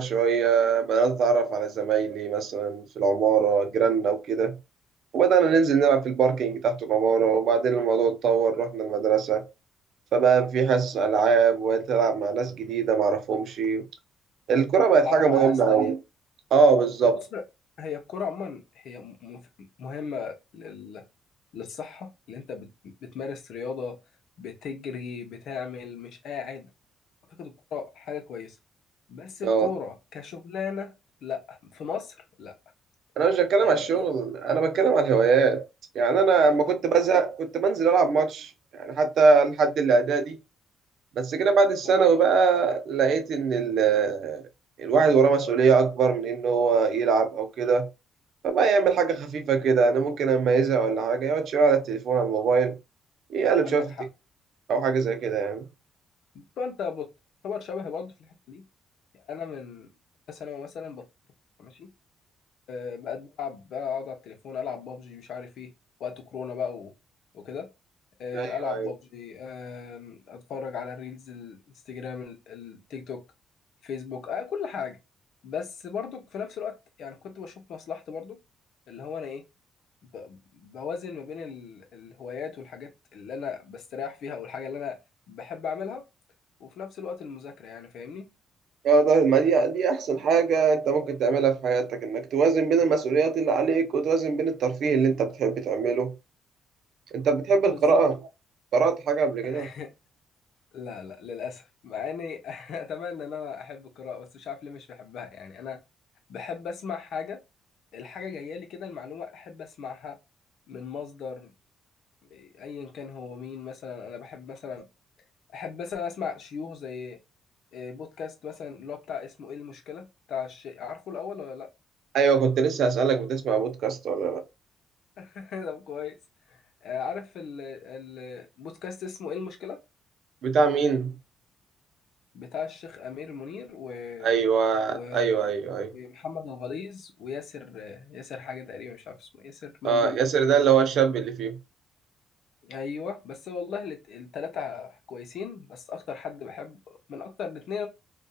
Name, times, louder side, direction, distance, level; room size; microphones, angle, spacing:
voice 1, 0.0-4.6 5.1-9.4 10.1-13.9 14.5-16.0 16.5-17.2 29.4-29.7 33.2-35.6 35.9-40.4 41.2-44.4 44.8-47.9 48.4-52.8 53.3-53.8 54.7-55.6 68.3-68.9 88.8-96.1 97.1-98.1 98.7-99.7 122.1-124.4 130.4-131.1 134.2-135.9 139.8-141.6, right 5 dB, 70° right, 0.5 m, -22 dB
voice 2, 15.0-15.9 17.0-17.4 17.8-19.5 19.8-21.0 21.5-24.0 24.4-26.7 27.3-28.6 29.1-30.9 31.2-32.5 33.6-34.1 41.8-41.9 53.6-54.1 56.3-57.1 57.4-58.6 59.1-59.9 60.3-61.1 61.6-61.9 62.7-65.7 66.0-66.9 67.3-67.7 68.2-71.6 71.9-73.2 73.8-75.0 75.4-78.4 78.9-79.4 80.1-85.0 85.3-86.0 86.6-88.3 97.6-98.0 99.4-99.9 100.7-105.8 106.3-107.4 107.9-110.2 110.7-111.5 112.3-114.8 115.5-117.2 117.7-121.7 125.2-126.2 126.5-129.8 132.3-134.3 134.9-135.3 135.9-140.2 142.6-147.9, left 6 dB, 70° left, 0.7 m, -37 dB
2.7 x 2.3 x 2.3 m
cardioid pair, 90°, 0 cm